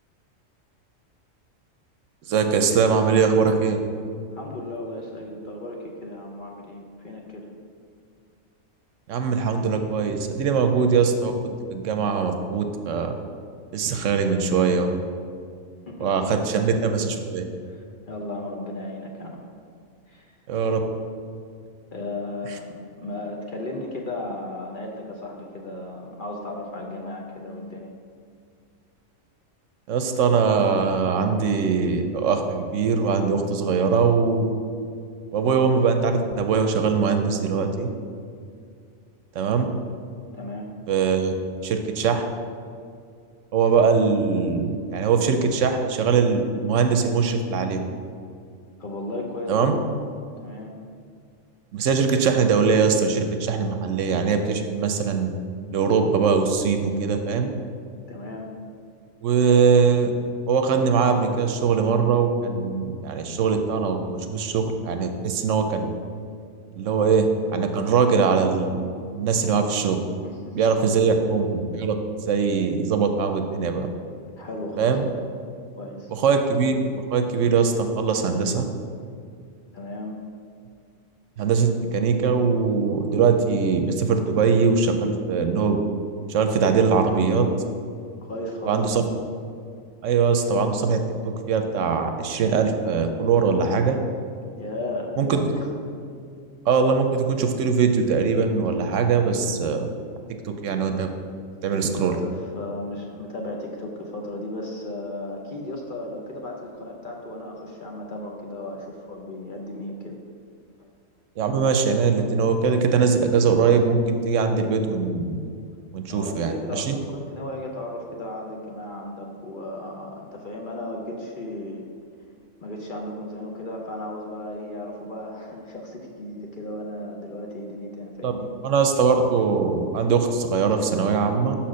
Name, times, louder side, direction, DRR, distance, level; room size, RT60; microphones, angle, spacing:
voice 1, 2.3-3.8 9.1-11.3 11.7-13.1 13.7-14.9 16.0-17.4 20.5-20.8 29.9-34.5 35.3-37.9 39.3-39.7 40.9-41.3 41.6-42.2 43.5-47.8 49.5-49.7 51.7-55.3 55.7-57.5 59.2-60.1 60.5-65.9 66.8-68.8 69.1-70.0 70.5-71.9 72.3-73.9 74.8-75.0 76.2-78.6 81.4-85.8 86.3-87.5 88.6-89.0 90.0-91.0 91.5-94.0 95.2-95.4 96.7-99.9 100.4-101.1 101.6-102.1 111.4-115.4 115.9-116.9 128.2-128.3 128.6-131.5, right 5 dB, 75° right, 6 dB, 0.9 m, -21 dB
voice 2, 4.3-7.5 15.9-16.8 17.6-19.4 20.1-20.4 21.9-27.9 40.3-40.8 48.8-49.7 50.4-50.8 58.1-58.5 70.2-71.1 74.4-75.3 75.8-76.1 79.7-80.3 88.2-89.1 94.6-95.7 101.7-110.2 116.1-121.9 122.6-128.5, left 1 dB, 50° left, 0 dB, 0.7 m, -35 dB
5.9 x 4.3 x 6.2 m, 2.3 s
omnidirectional pair, 1.4 m